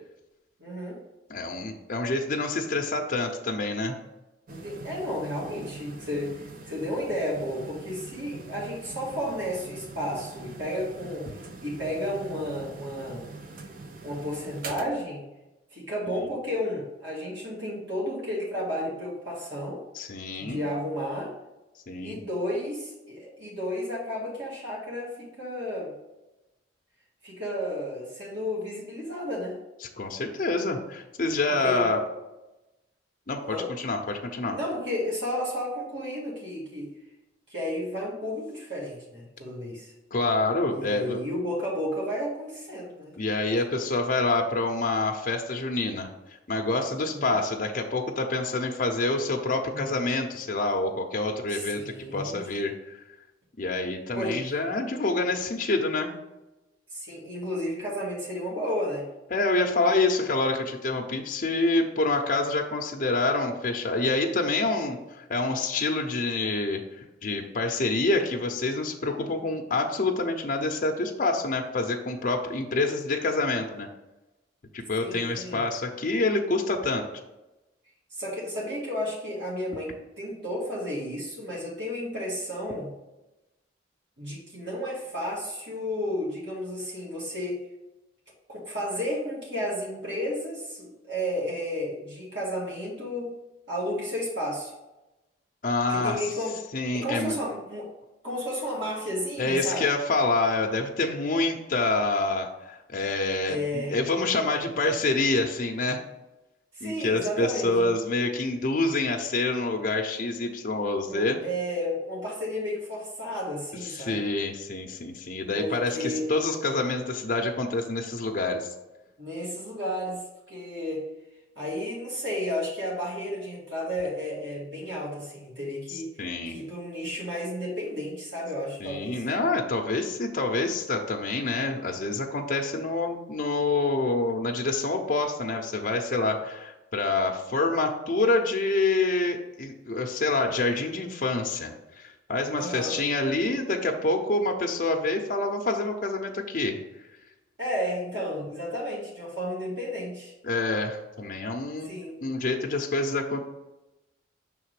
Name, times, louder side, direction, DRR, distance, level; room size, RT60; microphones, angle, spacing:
voice 1, 0.6-1.0 4.5-11.3 11.6-13.3 14.0-15.2 15.7-19.8 20.4-21.3 22.0-25.9 27.2-29.6 31.6-31.9 33.4-33.7 34.5-36.9 37.5-39.9 40.7-43.2 47.0-47.2 49.7-49.9 51.5-52.4 54.1-54.4 56.9-59.1 75.0-75.7 78.1-82.9 84.2-87.7 88.5-93.3 93.7-94.7 95.9-96.6 96.9-97.9 98.2-99.9 103.5-104.0 106.7-107.9 111.0-114.2 115.5-116.3 119.2-120.2 120.5-121.0 121.6-126.1 126.5-129.2 142.6-143.0 147.6-150.3 151.8-152.3, equal, 75° right, -5 dB, 1.9 m, -32 dB
voice 2, 1.3-3.9 19.9-20.6 21.9-22.2 30.0-32.0 33.3-34.6 40.1-41.2 43.2-46.1 46.5-51.8 52.1-52.7 53.6-56.1 59.3-66.8 67.2-73.9 74.7-77.1 95.6-96.2 96.7-97.4 99.4-106.0 106.8-111.4 113.9-118.6 125.9-126.6 128.8-146.8 150.4-151.9 152.2-153.4, left 2 dB, 45° left, 2 dB, 0.6 m, -27 dB
sound 1, 4.5-14.9, right 3 dB, 50° right, 0.6 m, -43 dB
5.8 x 3.6 x 4.7 m, 0.98 s
head